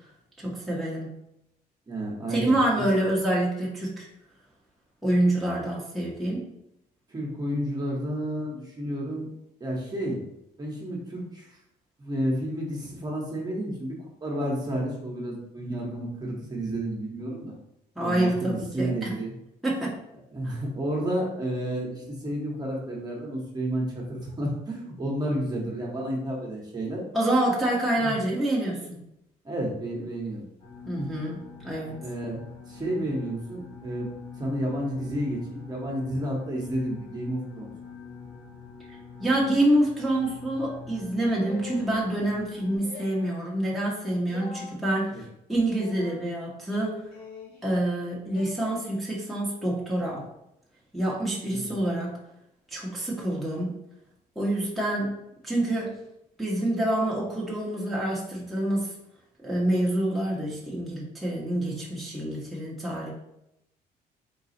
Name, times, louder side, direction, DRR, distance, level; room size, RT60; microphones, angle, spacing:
voice 1, 0.4-1.1 2.3-4.1 5.0-6.4 18.0-19.2 19.6-19.9 20.4-20.5 27.1-29.0 30.9-32.0 39.2-45.1 45.5-47.0 47.6-50.2 50.9-52.1 52.7-53.7 54.4-55.1 55.4-55.9 56.4-58.9 59.4-63.1, right 1 dB, ahead, -6 dB, 1.0 m, -27 dB
voice 2, 1.9-2.8 7.1-9.3 9.6-10.2 10.6-11.6 12.0-17.5 18.0-19.3 20.3-27.0 27.9-28.2 29.4-30.4 32.0-32.4 32.7-34.1 34.4-37.7 45.1-45.3 51.5-51.8, right 1 dB, 25° right, -2 dB, 1.1 m, -31 dB
sound 1, 30.6-42.8, left 5 dB, 20° left, 1.0 m, -46 dB
sound 2, 41.3-41.9 42.8-43.4 44.3-44.7 45.7-46.2 47.1-47.6 48.3-48.7, left 4 dB, 75° left, 1.2 m, -42 dB
3.9 x 2.3 x 4.2 m, 0.82 s
cardioid pair, 110°, 17 cm